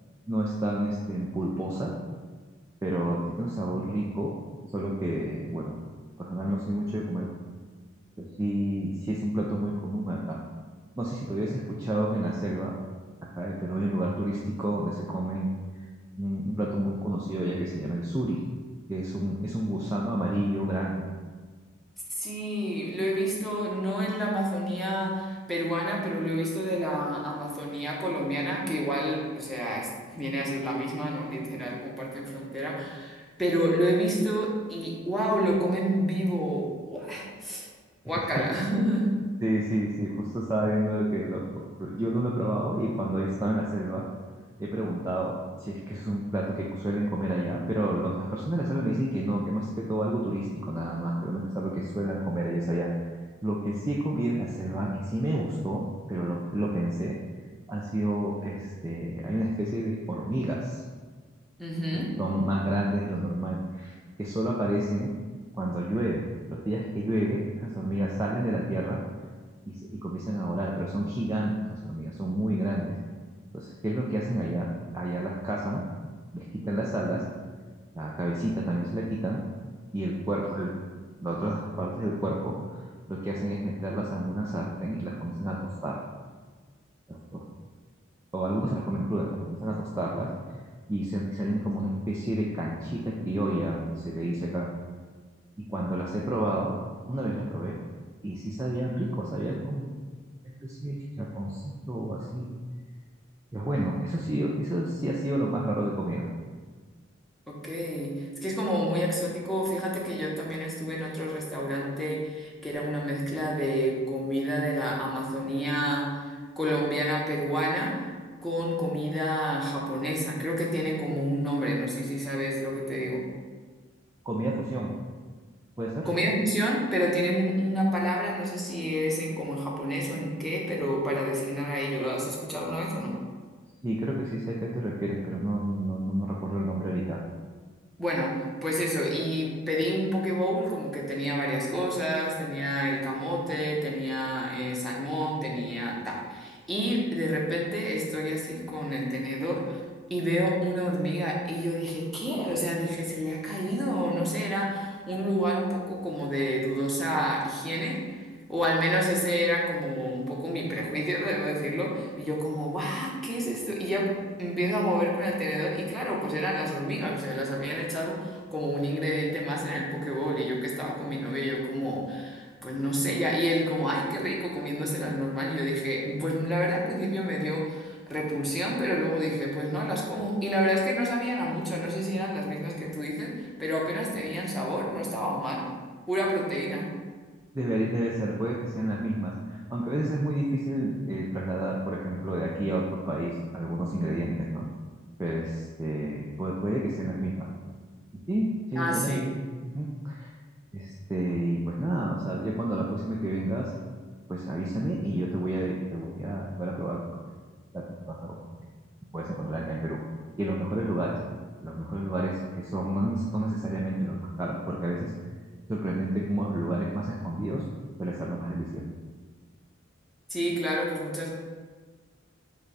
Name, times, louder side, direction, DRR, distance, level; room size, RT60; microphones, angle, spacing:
voice 1, 0.3-1.9 2.8-4.3 4.7-5.7 6.2-7.3 8.2-10.4 11.0-12.7 13.3-15.5 16.2-18.4 18.9-21.1 39.4-44.0 44.6-53.1 53.4-55.8 56.1-57.2 57.7-60.8 62.2-65.1 65.5-69.0 69.7-72.9 73.5-74.7 74.9-75.9 76.3-77.2 77.9-79.4 79.9-80.7 81.2-82.8 83.1-86.0 87.1-87.4 88.3-90.3 90.9-94.7 95.6-96.8 97.1-97.8 98.2-100.0 100.6-102.5 103.5-106.3 124.2-124.9 125.8-126.1 133.8-137.2 187.5-194.7 195.2-197.5 198.3-199.2 199.6-200.3 200.7-203.7 204.3-207.3 207.7-208.4 208.6-208.7 209.1-210.0 210.4-211.2 211.6-215.1 215.7-217.6 218.0-218.8, right 1 dB, 15° right, -4 dB, 0.3 m, -30 dB
voice 2, 22.2-29.9 30.1-37.7 38.0-39.1 61.6-62.1 107.5-118.1 118.4-123.2 126.1-133.1 138.0-149.8 150.1-158.2 158.5-185.7 186.1-186.9 198.8-199.3 220.3-221.3, equal, ahead, -4 dB, 0.7 m, -29 dB
4.8 x 2.2 x 4.8 m, 1.4 s
head